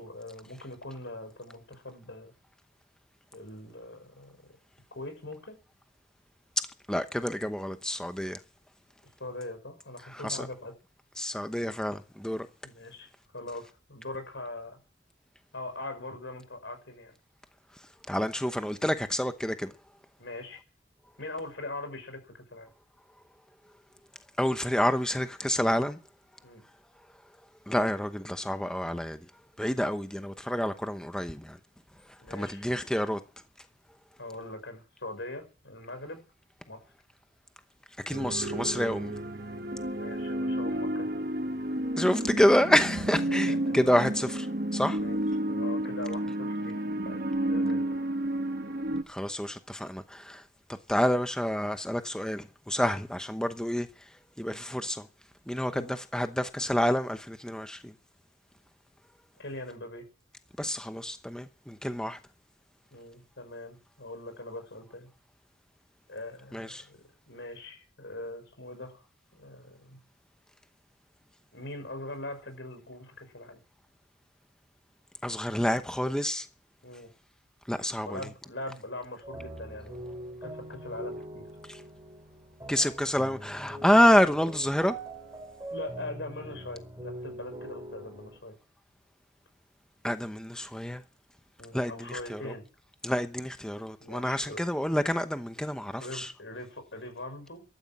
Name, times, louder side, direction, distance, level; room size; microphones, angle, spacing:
voice 1, 0.0-2.3 3.3-4.5 4.9-5.6 9.2-10.7 12.6-14.8 15.5-17.2 20.2-20.6 21.2-22.2 22.5-22.7 26.4-26.6 32.2-32.7 34.2-36.2 36.7-36.8 39.9-41.1 43.3-43.7 44.9-45.2 45.5-47.8 55.7-55.9 59.4-60.1 62.9-65.1 66.1-69.0 69.3-70.0 71.5-73.6 76.8-77.1 78.0-81.5 85.7-88.6 91.6-92.7 94.0-94.6 96.0-97.6, left 2 dB, 90° left, 6.0 m, -41 dB
voice 2, 6.6-8.4 10.1-10.5 11.2-12.5 18.1-19.7 24.4-26.0 27.7-29.3 29.6-31.6 32.3-33.2 38.1-39.2 42.0-45.0 49.1-50.4 50.9-53.9 54.4-55.1 55.5-57.9 60.6-62.2 66.5-66.8 75.2-76.5 77.7-78.2 81.7-81.8 82.7-85.0 90.0-91.0 91.7-92.5 93.0-96.3, equal, 5° left, 0.9 m, -28 dB
sound 1, 38.1-49.0, right 1 dB, 55° right, 1.3 m, -31 dB
sound 2, 79.2-88.4, right 1 dB, 15° right, 4.6 m, -42 dB
13.5 x 13.0 x 7.2 m
head